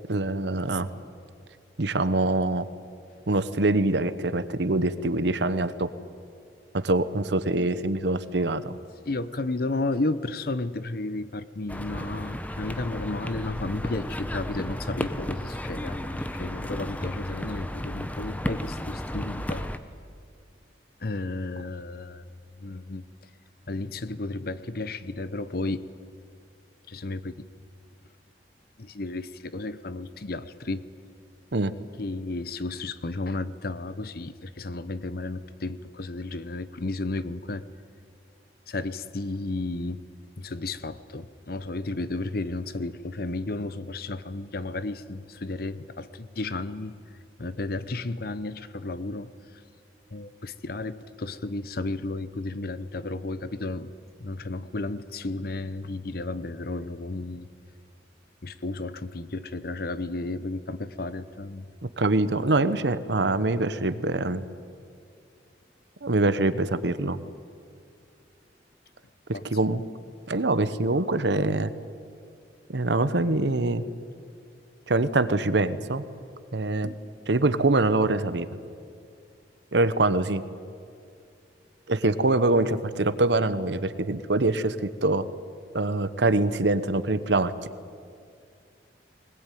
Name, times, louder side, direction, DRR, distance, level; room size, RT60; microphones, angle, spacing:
voice 1, 0.1-0.9 1.8-2.7 3.3-5.9 6.7-8.7 31.5-31.7 62.0-64.5 66.0-67.2 69.3-69.8 70.3-71.7 72.7-73.9 74.9-76.0 76.5-76.9 77.3-78.5 79.7-80.4 81.9-85.2 85.7-87.5, right 2 dB, 75° right, 14 dB, 1.0 m, -24 dB
voice 2, 9.0-19.7 21.0-22.3 22.6-23.0 23.7-25.9 26.9-27.4 28.8-30.9 32.0-37.7 38.7-40.0 40.4-46.9 47.4-49.3 50.1-53.9 54.2-57.5 58.4-61.7 69.3-69.4, left 2 dB, 55° left, 14 dB, 0.8 m, -33 dB
sound 1, 11.7-19.8, equal, 10° left, 0.8 m, -33 dB
20.5 x 20.0 x 9.3 m, 2.4 s
head